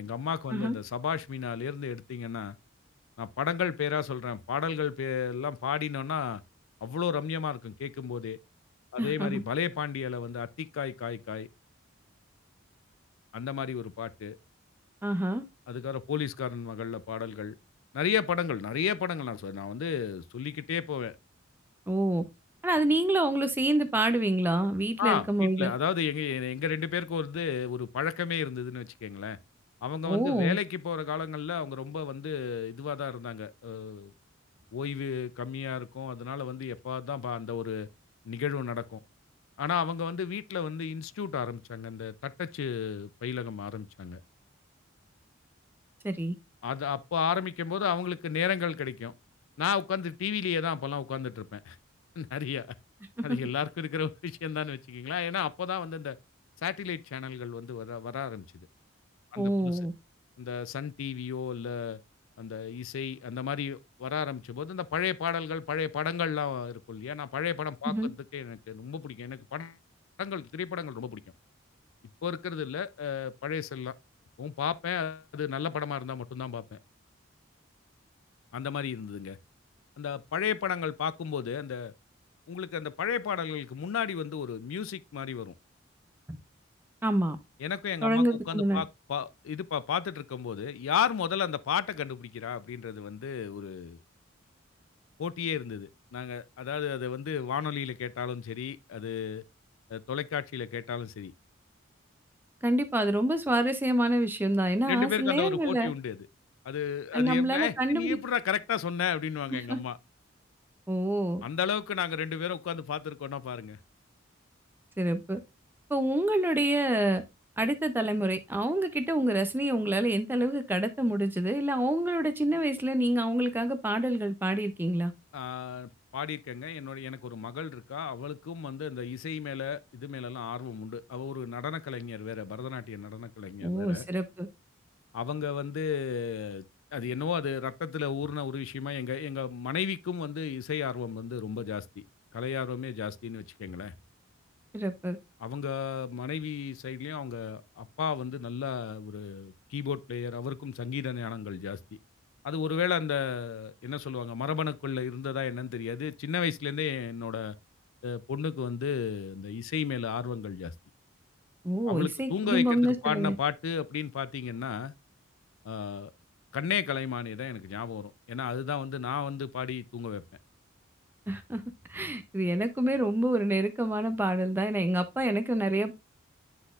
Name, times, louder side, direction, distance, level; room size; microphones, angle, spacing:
voice 1, 0.0-2.6 3.2-6.4 6.8-8.4 8.9-11.5 13.3-14.4 15.7-17.6 17.9-21.2 25.0-29.4 29.8-34.1 34.7-37.9 38.2-39.0 39.6-44.2 46.6-49.1 49.6-51.8 52.2-52.7 53.2-56.2 56.6-58.7 59.3-59.8 60.4-62.0 62.4-69.8 70.2-71.2 72.2-74.0 74.4-76.8 78.5-79.4 80.0-81.9 82.5-85.5 87.6-94.0 95.2-99.4 99.9-101.3 104.9-106.2 106.6-110.0 111.4-113.8 125.3-134.1 135.1-136.6 136.9-142.0 142.3-143.9 145.4-152.0 152.4-157.6 158.0-160.7 161.8-164.9 165.6-166.1 166.5-170.2, left 7 dB, 90° left, 0.4 m, -33 dB
voice 2, 9.0-9.4 15.0-15.4 21.9-22.2 22.6-25.7 30.1-30.6 46.0-46.3 53.2-53.4 59.4-59.9 67.9-68.1 86.3-86.4 87.0-87.4 88.0-88.8 102.6-105.9 107.1-108.2 109.5-109.8 110.9-111.4 115.0-115.4 115.9-117.2 117.6-125.1 133.6-134.5 144.7-145.2 161.6-163.4 171.3-171.6 171.9-175.9, right 1 dB, 10° right, 0.5 m, -27 dB
9.9 x 4.1 x 2.4 m
head